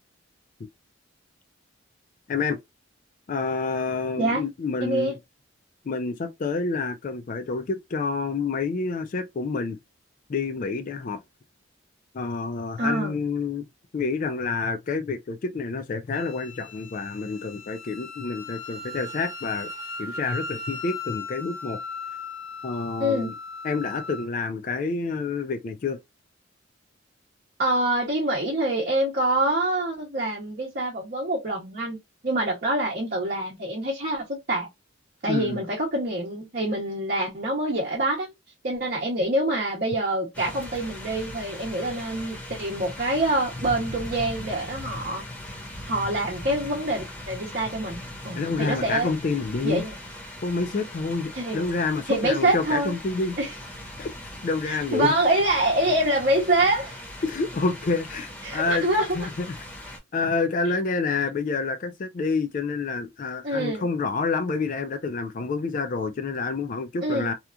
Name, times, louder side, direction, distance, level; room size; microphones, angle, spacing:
voice 1, 3.3-5.1 5.9-9.8 10.3-11.2 12.1-13.7 13.9-19.7 20.0-21.8 22.6-23.3 23.6-26.0 35.3-35.6 48.4-49.8 50.4-53.4 54.0-54.1 54.4-55.1 57.2-58.8 59.2-59.5 60.1-67.3, left 4 dB, 40° left, 0.4 m, -28 dB
voice 2, 4.8-5.1 12.8-13.1 23.0-23.3 27.6-32.0 32.2-34.7 35.2-38.3 38.6-45.2 45.9-48.0 48.2-49.1 49.6-49.9 51.3-51.6 52.1-52.9 53.4-53.5 54.7-57.0 58.4-59.3 63.4-63.9 67.0-67.3, right 1 dB, 50° right, 0.8 m, -25 dB
Wind instrument woodwind instrument, 16.1-24.3, left 3 dB, 85° left, 0.9 m, -38 dB
sound 1, 40.3-60.0, left 1 dB, 5° left, 0.9 m, -39 dB
2.8 x 2.3 x 2.2 m
head